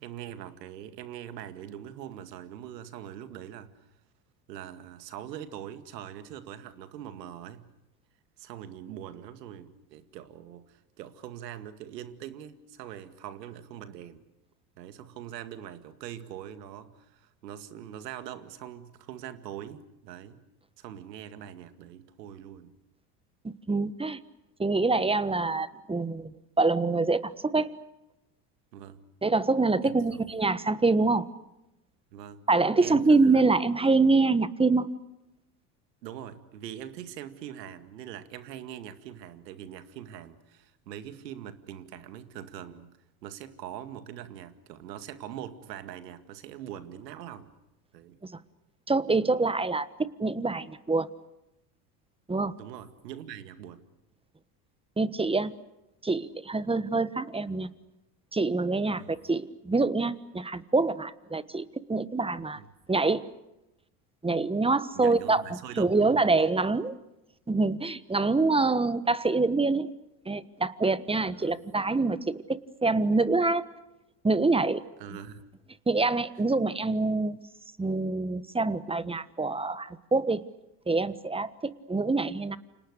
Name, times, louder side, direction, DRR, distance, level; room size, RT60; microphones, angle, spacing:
voice 1, 0.0-3.7 4.5-7.7 8.4-14.3 14.8-20.4 20.8-22.8 28.7-29.0 29.8-30.0 32.1-32.5 32.8-33.4 36.0-42.9 43.2-47.5 47.9-48.2 52.6-53.8 59.0-59.1 62.6-62.7 64.9-66.2 71.3-71.6 75.0-75.5, right 10 dB, 85° right, 11 dB, 2.2 m, -43 dB
voice 2, 23.4-24.2 24.6-27.7 29.2-31.3 32.5-34.9 48.2-48.3 48.9-51.1 52.3-52.5 55.0-55.5 56.0-57.7 58.3-62.6 62.9-63.2 64.2-66.9 67.5-69.9 70.2-73.7 74.2-74.8 75.9-77.4 77.8-80.4 80.9-82.6, right 3 dB, 10° right, 15 dB, 1.3 m, -25 dB
29.0 x 26.0 x 6.7 m, 0.92 s
hypercardioid pair, 85°, 49 cm